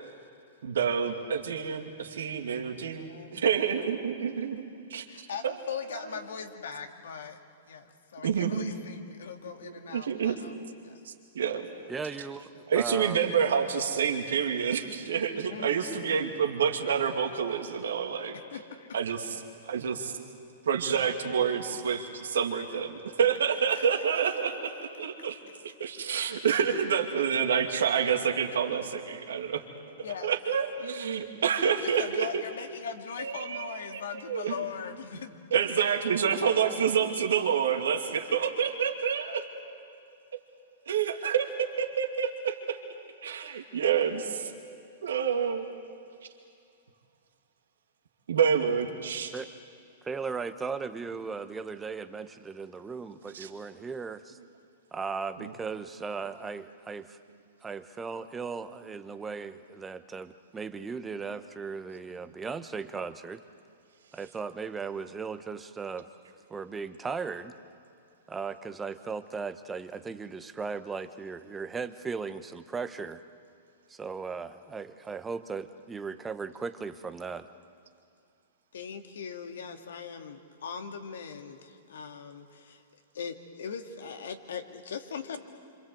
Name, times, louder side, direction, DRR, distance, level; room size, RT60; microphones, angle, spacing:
voice 1, 0.6-4.6 4.9-5.1 5.9-6.2 8.2-8.7 9.6-10.4 11.0-11.7 12.7-18.4 18.9-19.4 19.7-20.2 20.7-25.4 25.8-29.6 30.2-32.4 33.2-34.5 35.5-39.4 40.9-42.8 43.2-44.5 45.0-45.7 48.3-49.4 53.3-53.5 55.4-55.5, right 7 dB, 75° right, 4 dB, 2.5 m, -28 dB
voice 2, 5.1-7.4 7.7-10.5 10.8-11.0 12.5-12.7 15.5-16.2 18.5-18.9 23.7-23.9 30.0-30.3 32.0-35.3 78.7-82.8 83.1-85.4, left 6 dB, 75° left, 5 dB, 2.2 m, -40 dB
voice 3, 11.9-13.2 49.3-49.5 50.0-54.4 54.9-57.2 57.6-63.4 64.1-66.1 66.5-67.5 68.3-73.2 73.9-77.5, right 5 dB, 15° right, 10 dB, 1.2 m, -37 dB
27.0 x 26.5 x 8.0 m, 2.5 s
hypercardioid pair, 110°, 0 cm